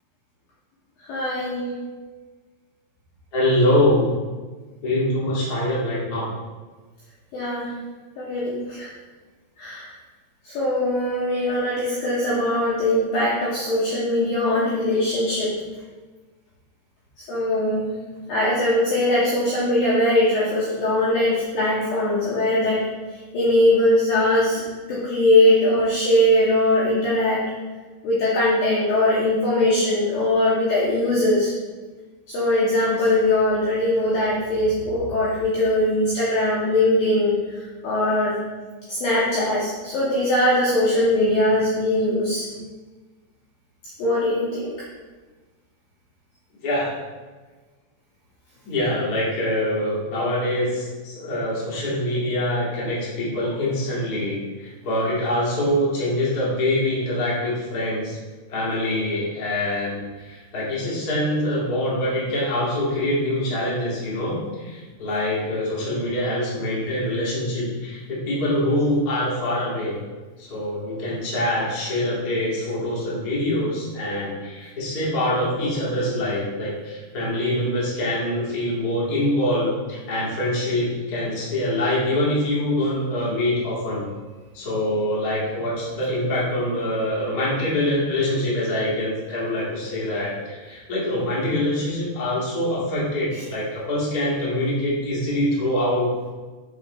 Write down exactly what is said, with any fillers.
Hi. Hello, feeling too much tired right now. Yeah, really. So we're gonna discuss about the impact of social media on relationship. So as I would say that social media where it refers to the online platforms where that enables us to create or share or interact with the content or information or with the users. So example, we already know that Facebook or Twitter, Instagram, LinkedIn, or Snapchat. So these are the social medias we use. What do you think? Yeah, yeah. Like uh, nowadays, uh, social media connects people instantly, but it also changes the way we interact with friends, family, and like it is strength uh, bond, but it can also create new challenges. You know, like uh, social media helps maintain relationship with people who are far away. So you can chat, share updates, photos, and videos, and stay part of each other's life. Like family members can feel more involved, and friendship can stay alive even if you don't uh, meet often. So, like, what's the impact on uh, romantic rela- relationship? As I can, I would like to say that like romantic relationship also affected, like couples can communicate easily throughout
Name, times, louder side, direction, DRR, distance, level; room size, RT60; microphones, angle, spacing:
voice 1, 1.1-1.7 7.3-7.7 8.2-8.9 9.6-9.9 10.5-15.5 17.3-17.9 18.3-22.9 23.3-24.6 24.9-27.4 28.0-31.5 32.3-38.4 38.9-42.5 44.0-44.7, left 1 dB, 75° left, -7 dB, 2.1 m, -21 dB
voice 2, 3.3-4.1 4.8-6.3 46.6-46.9 48.6-58.2 58.5-70.0 70.4-84.1 84.5-96.3, left 1 dB, 55° left, -7 dB, 1.0 m, -24 dB
7.2 x 4.5 x 4.3 m, 1.3 s
omnidirectional pair, 5.7 m